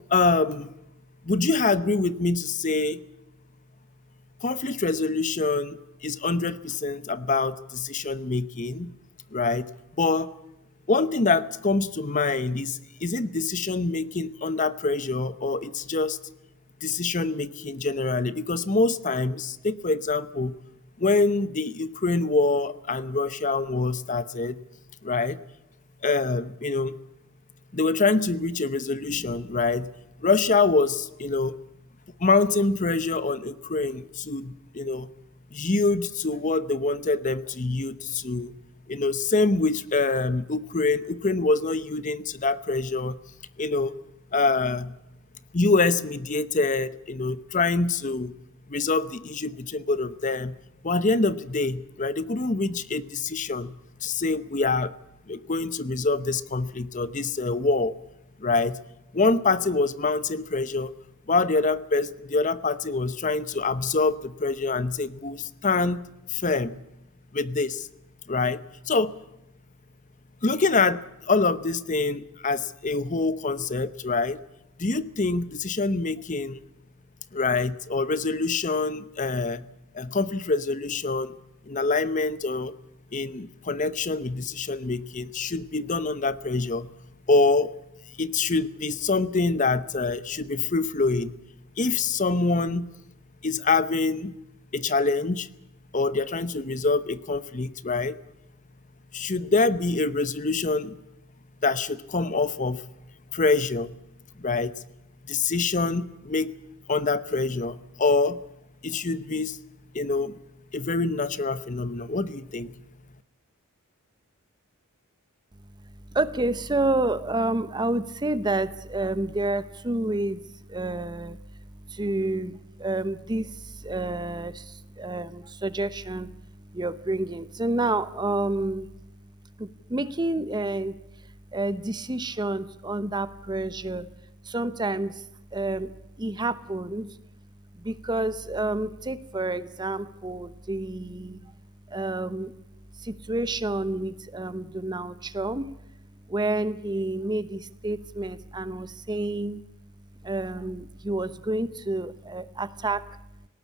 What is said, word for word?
Um, would you agree with me to say conflict resolution is one hundred percent about decision making, right? But one thing that comes to mind is is it decision making under pressure or it's just decision making generally? Because most times, take for example, when the Ukraine war and Russian war started, right? Uh, you know, they were trying to reach a resolution, right? Russia was, you know, mounting pressure on Ukraine to, you know, yield to what they wanted them to yield to. You know, same with um, Ukraine. Ukraine was not yielding to that pressure. You know, uh, U S mediated, you know, trying to resolve the issue between both of them. But at the end of the day, right, they couldn't reach a decision to say we are going to resolve this conflict or this uh, war, right? One party was mounting pressure, while the other pers- the other party was trying to absorb the pressure and say we'll stand firm with this, right? So looking at all of this thing as a whole concept, right? Do you think decision making, right, or resolution, uh, uh, conflict resolution in alignment or in connection with decision making should be done under pressure, or it should be something that uh, should be free flowing? If someone is having a challenge or they're trying to resolve a conflict, right? Should there be a resolution that should come off of pressure, right? Decision make under pressure, or it should be, you know, a very natural phenomenon. What do you think? Okay, so um, I would say that um, there are two ways uh, to um, this uh, s- um, suggestion you're bringing. So now, um, making uh, uh, decisions under pressure sometimes um, it happens because um, take for example the um, situation with um, Donald Trump when he made his statement and was saying um, he was going to uh, attack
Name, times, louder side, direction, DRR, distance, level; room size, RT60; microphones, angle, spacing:
voice 1, 0.1-0.7 1.3-3.0 4.4-8.9 9.3-9.7 10.0-10.3 10.9-16.2 16.8-20.5 21.0-24.6 25.0-25.4 26.0-26.9 27.7-29.9 30.2-31.5 32.2-35.1 35.5-38.6 38.9-43.2 43.6-43.9 44.3-44.9 45.5-48.3 48.7-50.5 50.8-53.7 54.0-54.9 55.3-57.9 58.4-58.8 59.1-60.9 61.3-66.0 66.3-66.8 67.3-67.9 68.3-68.6 68.9-69.1 70.4-74.4 74.8-76.6 77.3-79.6 79.9-81.3 81.7-82.7 83.1-86.9 87.3-87.7 88.2-91.3 91.8-92.8 93.4-94.3 94.7-95.5 95.9-98.2 99.1-101.0 101.6-102.8 103.3-103.9 104.4-104.7 105.3-106.5 106.9-108.4 108.8-109.6 109.9-110.3 110.7-112.7, left 3 dB, 35° left, 16 dB, 0.8 m, -25 dB
voice 2, 116.1-120.4 120.7-121.4 121.9-126.3 126.7-128.9 129.6-130.9 131.5-134.1 134.4-135.2 135.5-135.9 136.2-137.1 137.8-141.4 141.9-142.5 143.0-145.7 146.3-149.6 150.2-153.0, right 2 dB, 20° right, 15 dB, 0.8 m, -29 dB
19.5 x 18.0 x 8.4 m, 0.87 s
head